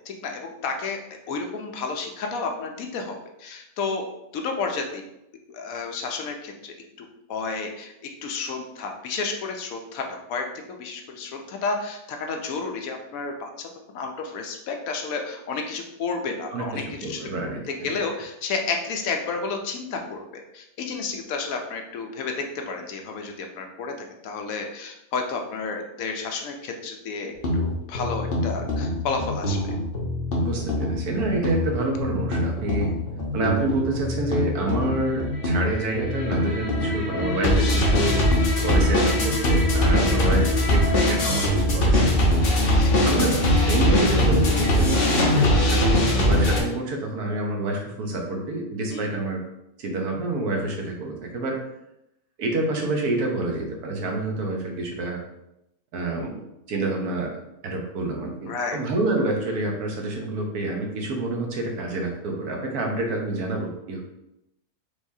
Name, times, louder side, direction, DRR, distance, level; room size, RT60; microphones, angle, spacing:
voice 1, 0.1-1.0 1.3-4.1 4.3-5.0 5.5-7.9 8.2-13.7 13.9-17.2 17.7-20.3 20.5-23.9 24.2-29.7 40.2-40.5 42.8-43.0 48.9-49.2 58.5-58.8, left 4 dB, 70° left, 3 dB, 1.0 m, -31 dB
voice 2, 16.5-17.9 30.4-32.9 33.3-38.3 38.6-49.4 49.8-51.6 52.4-55.2 55.9-56.4 56.7-57.3 57.6-64.0, right 2 dB, 85° right, 0 dB, 1.4 m, -28 dB
sound 1, 27.4-46.6, left 1 dB, 45° left, 0.9 m, -22 dB
4.8 x 3.5 x 2.7 m, 0.85 s
omnidirectional pair, 1.6 m